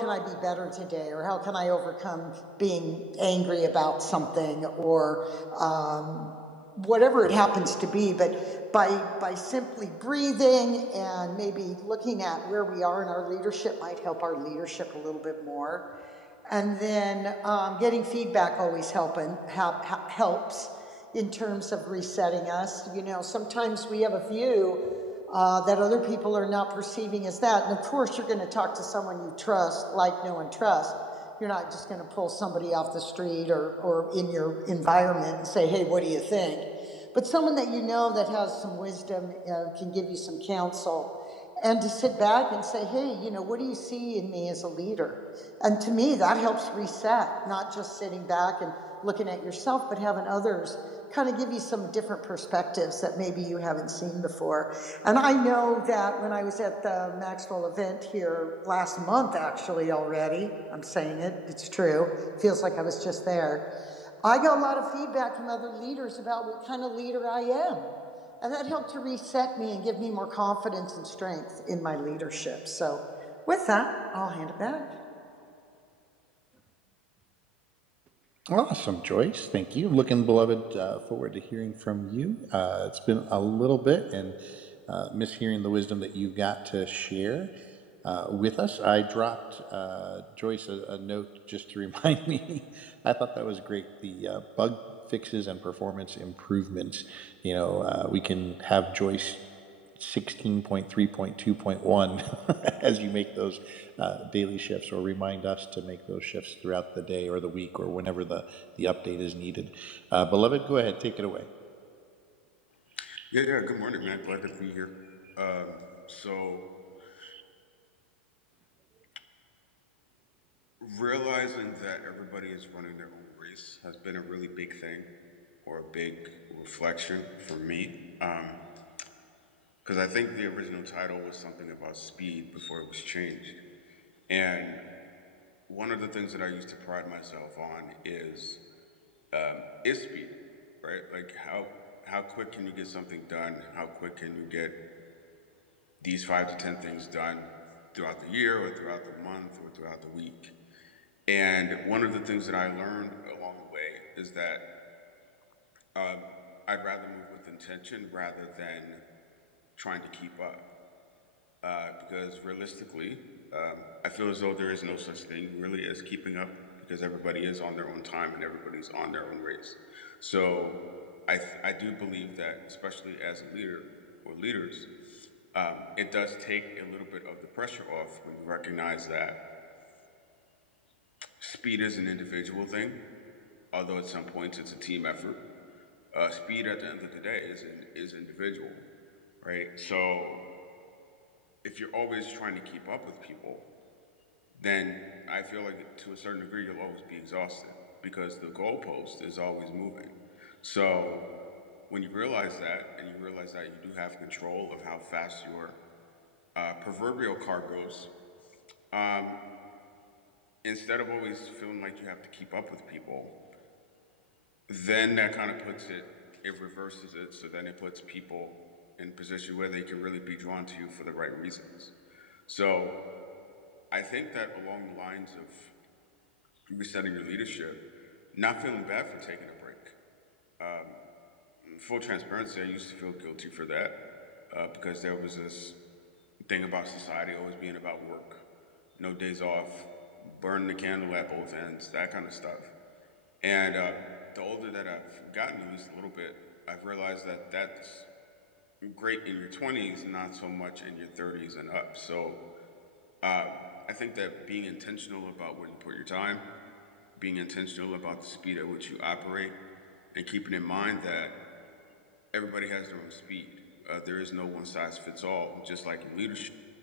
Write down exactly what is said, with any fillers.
can I be better today, or how can I overcome being angry about something, or um, whatever it happens to be. But by, by simply breathing and maybe looking at where we are in our leadership might help our leadership a little bit more. And then um, getting feedback always helping, help, helps in terms of resetting us. You know, sometimes we have a view uh, that other people are not perceiving as that. And of course, you're going to talk to someone you trust, like, know, and trust. You're not just going to pull somebody off the street or, or in your environment and say, hey, what do you think? But someone that you know that has some wisdom uh, can give you some counsel. And to sit back and say, hey, you know, what do you see in me as a leader? And to me, that helps reset, not just sitting back and looking at yourself, but having others kind of give you some different perspectives that maybe you haven't seen before. And I know that when I was at the Maxwell event here last month, actually already, I'm saying it, it's true, it feels like I was just there, I got a lot of feedback from other leaders about what kind of leader I am. And that helped to reset me and give me more confidence and strength in my leadership. So with that, I'll hand it back. Awesome, Joyce. Thank you. Looking, beloved, uh, forward to hearing from you. Uh, it's been a little bit, and uh, miss hearing the wisdom that you got to share uh, with us. I dropped uh, Joyce a, a note just to remind me. I thought that was great. The uh, bug fixes and performance improvements. You know, uh, we can have Joyce sixteen point three point two point one as you make those uh, daily shifts, or remind us to make those shifts throughout the day or the week or whenever the, the update is needed. Uh, beloved, go ahead, take it away. Yeah, yeah, good morning, man. Glad to be here. Um, so, realizing that everybody is running their own race has been a really big thing, or a big reflection for me. Um, Because I think the original title was something about speed before it was changed. And one of the things that I used to pride myself on is um, is speed, right? Like how how quick can you get something done? How quick can you get these five to ten things done throughout the year or throughout the month or throughout the week? And one of the things that I learned along the way is that um, I'd rather move with intention rather than trying to keep up, uh, because realistically, um, I feel as though there is no such thing really as keeping up, because everybody is on their own time and everybody's on their own race. So I, I do believe that, especially as a leader or leaders, um, it does take a little bit of the pressure off when you recognize that speed is an individual thing, although at some points it's a team effort. Uh, speed at the end of the day is, is individual. Right, so if you're always trying to keep up with people, then I feel like to a certain degree you'll always be exhausted, because the goalpost is always moving. So when you realize that, and you realize that you do have control of how fast your uh, proverbial car goes, um, instead of always feeling like you have to keep up with people, then that kind of puts it, it reverses it, so then it puts people in a position where they can really be drawn to you for the right reasons. So I think that along the lines of resetting your leadership, not feeling bad for taking a break. Um, full transparency, I used to feel guilty for that uh, because there was this thing about society always being about work. No days off, burn the candle at both ends, that kind of stuff. And uh, the older that I've gotten, at least a little bit, I've realized that that's great in your twenties, not so much in your thirties and up. So uh, I think that being intentional about where you put your time, being intentional about the speed at which you operate, and keeping in mind that everybody has their own speed. Uh, there is no one size fits all, just like in leadership.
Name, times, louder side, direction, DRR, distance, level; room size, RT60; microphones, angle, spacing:
voice 1, 0.0-2.3 2.6-6.3 6.8-15.8 16.4-20.7 21.1-24.8 25.3-30.9 31.4-41.1 41.6-48.7 49.0-50.7 51.1-62.1 62.4-67.9 68.4-73.0 73.5-73.9 74.1-74.8, right 1 dB, 5° right, 5 dB, 1.1 m, -28 dB
voice 2, 78.5-87.8 88.0-94.8 95.1-99.4 100.0-111.5 113.2-113.3 114.0-114.1 117.2-117.4, right 8 dB, 25° right, 13 dB, 0.3 m, -29 dB
voice 3, 113.0-114.9 115.4-115.8 116.1-116.6 117.0-117.3 120.8-125.1 125.7-126.2 126.5-127.9 128.2-128.6 129.0-129.1 129.9-133.6 134.3-134.8 135.7-138.6 139.3-140.3 140.8-141.7 142.0-144.7 146.0-147.5 147.9-151.0 151.3-154.6 155.9-156.3 156.7-159.0 159.8-160.6 161.6-163.2 163.5-166.5 166.9-170.7 171.3-173.8 174.2-175.3 175.5-179.3 181.4-183.0 183.7-185.4 185.8-185.9 186.1-188.8 189.4-190.4 191.6-193.6 194.6-195.0 195.3-197.7 198.0-200.1 200.4-201.2 201.9-205.7 206.6-208.1 208.9-209.4 210.6-213.3 214.7-216.0 216.4-218.5 219.0-222.9 223.9-225.7 226.7-227.7 228.3-229.7 230.6-231.0 231.6-233.9 234.5-235.7 236.5-238.4 239.0-239.8 240.2-242.7 243.4-246.3 246.7-248.0 248.8-252.3 253.2-253.6 253.9-256.4 257.2-259.5 260.1-261.3 262.3-263.5 263.8-266.5, left 6 dB, 75° left, 14 dB, 0.6 m, -34 dB
23.5 x 9.9 x 4.3 m, 2.6 s
figure-of-eight pair, 90°, 6 cm